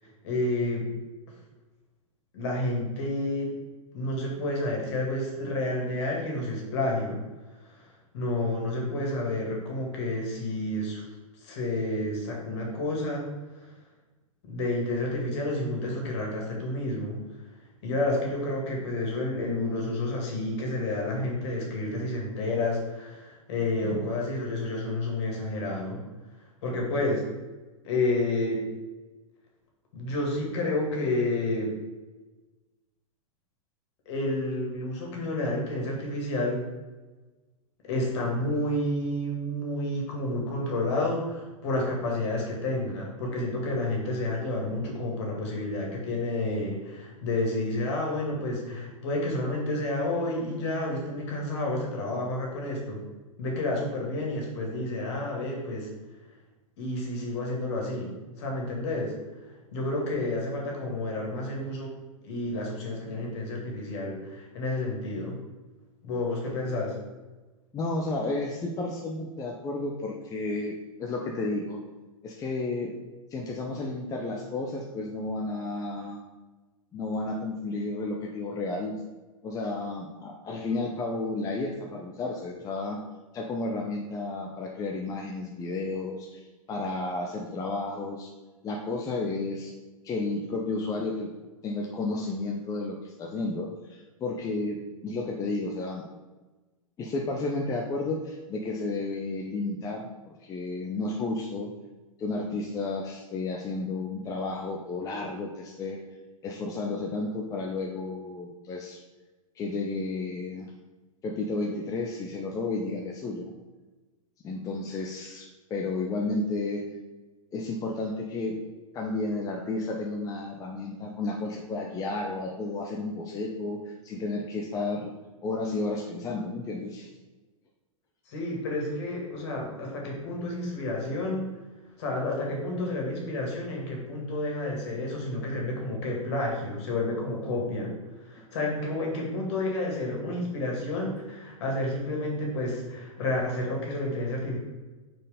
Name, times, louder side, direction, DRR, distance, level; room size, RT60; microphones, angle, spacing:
voice 1, 0.2-0.8 2.3-3.5 3.9-7.2 7.8-7.9 8.1-11.0 11.4-13.3 14.5-17.2 17.8-26.0 26.6-27.2 27.8-28.6 29.9-31.7 34.1-36.6 37.9-53.0 53.4-55.9 56.8-59.1 59.7-61.9 62.2-65.4 66.0-67.0 128.3-131.5 132.0-137.9 138.3-144.6, left 2 dB, 50° left, -1 dB, 2.1 m, -30 dB
voice 2, 67.7-70.7 71.0-71.8 72.2-72.9 73.3-76.2 76.9-78.9 79.4-83.0 83.3-88.3 88.6-89.7 90.0-91.3 91.6-94.8 95.0-96.0 97.0-101.7 102.2-106.0 106.4-109.0 109.6-110.7 111.2-113.5 114.4-116.8 117.5-118.5 118.9-125.1 125.4-127.1, left 3 dB, 20° left, 0 dB, 0.6 m, -32 dB
5.3 x 4.4 x 5.0 m, 1.2 s
figure-of-eight pair, 105°, 18 cm